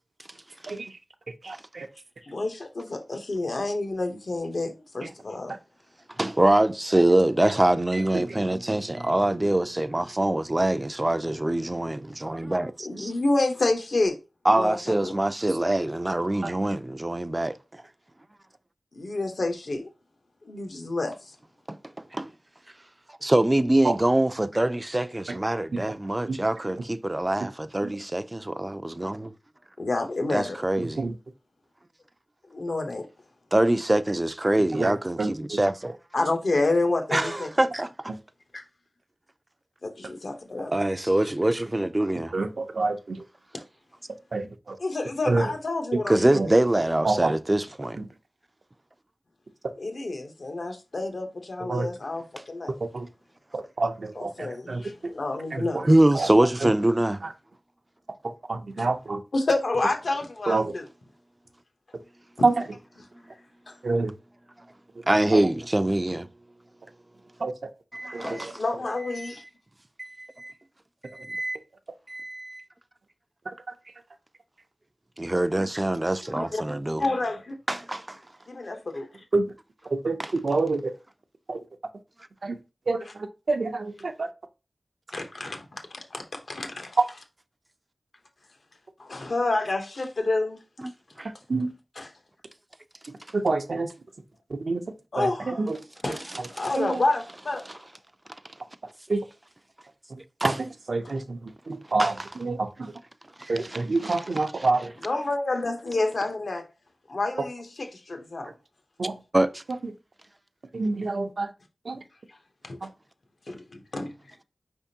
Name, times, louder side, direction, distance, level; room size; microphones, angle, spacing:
voice 1, 0.7-1.0 1.4-1.9 5.0-5.1 7.4-7.5 8.3-8.5 16.4-16.5 23.8-23.9 25.3-25.4 25.7-25.8 26.3-26.4 27.8-27.9 31.0-31.2 34.7-35.6 42.3-43.2 44.3-44.8 45.3-45.5 45.9-46.0 46.3-46.5 47.0-47.3 48.0-48.1 51.7-51.9 52.8-53.1 53.5-54.9 55.5-55.9 56.1-56.3 56.6-56.7 58.2-59.2 60.5-60.7 62.4-62.6 63.8-64.1 65.0-65.5 67.4-67.7 68.1-68.5 79.3-79.5 79.9-80.9 81.5-81.6 82.4-82.6 82.9-84.3 91.5-91.7 93.3-93.9 94.5-94.8 95.2-95.8 96.4-96.5 96.7-97.0 99.1-99.3 100.1-100.5 100.9-102.9 103.5-104.9 109.0-109.2 110.7-111.5 111.8-112.0 112.8-112.9, right 3 dB, 75° right, 0.6 m, -27 dB
voice 2, 2.2-5.6 12.8-14.2 14.5-15.2 18.9-19.9 20.4-21.3 29.8-30.6 32.5-33.1 36.1-37.5 38.5-38.6 39.8-40.7 44.8-46.2 49.8-52.7 54.1-55.8 59.3-60.8 63.7-63.8 68.1-69.4 76.5-76.6 77.0-77.6 78.5-79.1 85.1-87.0 89.0-90.6 92.0-92.1 95.1-95.6 96.0-97.6 105.0-106.6 107.1-108.5 112.6-112.8 113.5-114.1, left 2 dB, 70° left, 0.9 m, -29 dB
voice 3, 6.2-13.1 14.5-17.6 21.7-21.8 22.1-22.3 23.2-29.3 30.3-31.0 33.5-35.9 37.1-38.1 40.7-42.3 46.1-48.0 55.9-57.2 65.1-66.3 67.9-68.5 69.2-69.3 70.0-70.5 71.1-71.6 72.1-72.6 75.2-77.0 77.7-78.2 80.2-80.3 90.8-90.9 91.2-91.3 96.6-96.7 100.4-100.6 102.0-102.1 103.4-103.5 104.0-104.2 109.3-109.6, right 1 dB, 25° right, 0.3 m, -24 dB
5.1 x 3.5 x 2.8 m
wide cardioid pair, 65°, 0 cm